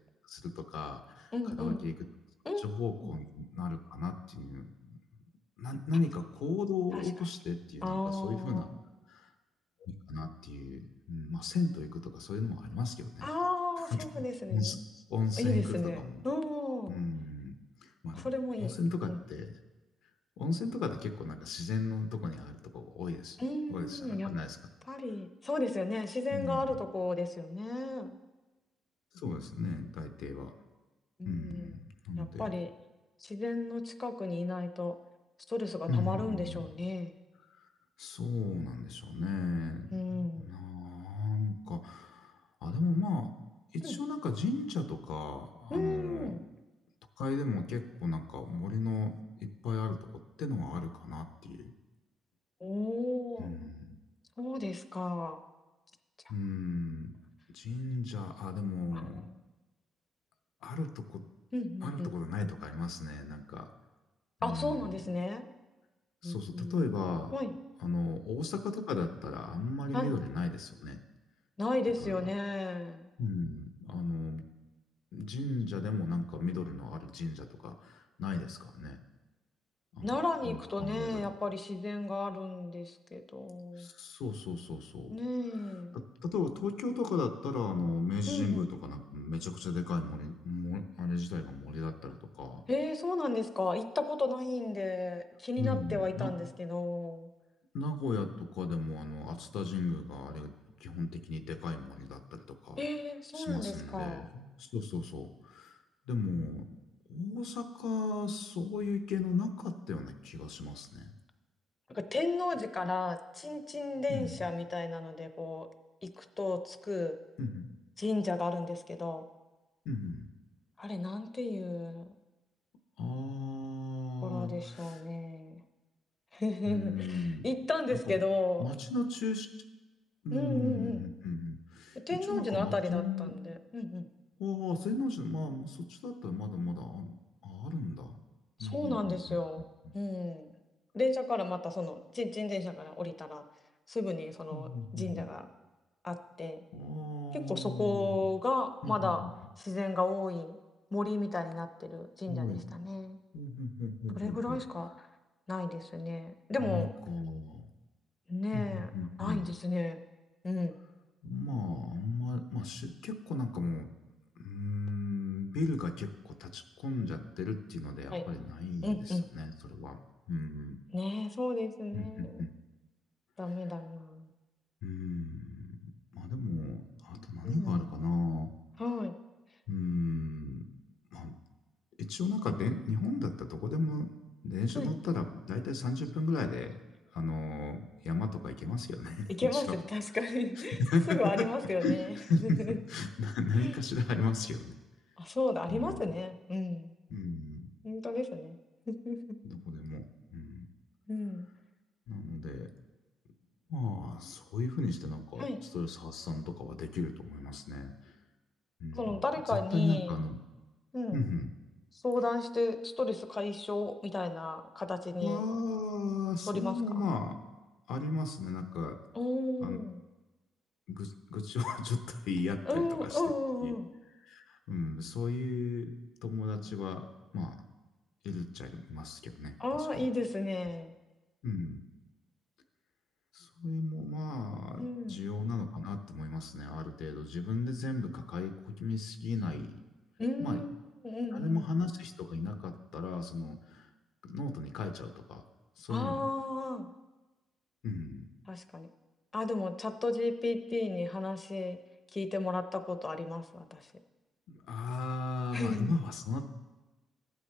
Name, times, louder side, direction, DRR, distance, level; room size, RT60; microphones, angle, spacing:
voice 1, 0.3-1.3 1.6-1.9 2.6-5.0 5.6-8.7 9.1-9.3 9.8-13.3 13.8-14.0 14.5-14.8 15.1-16.2 16.9-17.5 17.8-18.3 18.6-19.5 20.4-23.4 23.7-24.6 26.3-26.8 29.1-30.5 31.2-32.5 35.9-36.7 37.6-37.7 38.0-42.3 42.6-43.3 43.7-46.4 47.2-50.0 50.4-51.6 53.4-54.0 56.3-57.1 57.5-59.3 60.6-61.2 61.8-63.7 64.4-65.0 66.2-67.3 67.8-71.0 72.0-72.3 73.2-74.4 75.1-79.0 79.9-80.1 80.4-81.3 83.8-85.1 85.6-85.7 86.2-92.6 95.6-96.3 97.7-100.5 100.8-102.8 103.3-105.8 106.1-106.8 107.1-111.1 114.1-114.3 117.4-117.7 119.8-120.3 123.0-125.0 126.7-127.5 127.9-128.2 128.6-129.5 130.2-132.0 132.3-133.3 134.4-137.1 137.4-138.1 138.6-139.4 144.5-145.3 146.7-148.2 148.8-149.3 152.3-152.6 153.3-154.6 156.6-157.7 158.5-159.5 161.2-163.9 164.4-170.0 170.3-170.8 171.9-172.5 173.5-173.6 174.8-178.5 179.7-180.7 181.1-181.3 182.0-184.1 184.4-186.7 187.1-189.7 190.8-191.5 191.8-194.8 195.7-196.0 197.1-197.7 199.4-200.0 200.3-200.7 202.1-202.7 203.7-205.5 205.7-208.2 208.8-209.2 209.7-210.4 211.1-211.5 215.2-217.4 217.9-219.0 219.6-219.8 220.9-223.2 223.6-223.7 224.2-225.9 226.2-227.1 227.3-227.6 228.2-229.6 229.9-230.1 231.4-231.8 233.3-239.8 240.4-240.6 241.3-243.9 244.2-245.4 245.8-246.2 247.8-248.3 254.5-256.5, left 4 dB, 85° left, 7 dB, 0.7 m, -35 dB
voice 2, 1.3-1.8 2.4-2.6 3.0-3.1 6.9-7.1 7.8-8.7 13.2-14.7 15.4-16.9 18.1-18.7 19.1-19.2 23.4-24.3 24.9-28.2 31.2-31.8 32.2-32.7 33.2-34.9 35.5-37.2 39.9-40.5 43.8-44.0 45.7-46.4 52.6-53.5 54.4-55.4 58.9-59.4 61.5-62.1 64.4-65.5 66.2-66.9 67.3-67.5 69.9-70.1 71.6-73.1 80.0-83.9 85.1-86.0 88.3-88.6 92.7-97.3 102.8-104.3 111.9-115.7 116.0-117.2 118.0-119.2 120.8-122.1 124.2-125.6 126.3-128.6 130.3-131.0 132.1-134.1 138.6-139.6 139.9-140.5 140.9-143.4 143.9-144.7 144.9-145.4 146.0-146.6 147.3-149.2 149.6-150.6 150.9-153.2 154.2-154.9 155.5-156.9 158.3-158.9 159.2-160.0 160.4-160.8 168.1-168.2 168.8-169.3 170.9-172.4 173.4-174.3 177.4-177.8 178.8-179.1 184.7-184.9 189.4-190.8 191.1-192.1 192.4-192.8 193.6-193.7 195.2-196.9 197.8-198.6 198.9-199.4 201.1-201.5 205.4-205.6 208.9-210.1 210.9-211.2 211.9-215.4 216.5-216.7 219.1-220.0 222.7-223.9 229.6-230.9 234.8-235.2 240.2-240.7 241.0-241.7 245.9-246.9 248.5-248.9 249.3-251.8 252.1-253.9 255.5-255.9, left 2 dB, 30° left, 9 dB, 0.7 m, -34 dB
14.0 x 8.2 x 3.3 m, 1.2 s
cardioid pair, 90°, 0 cm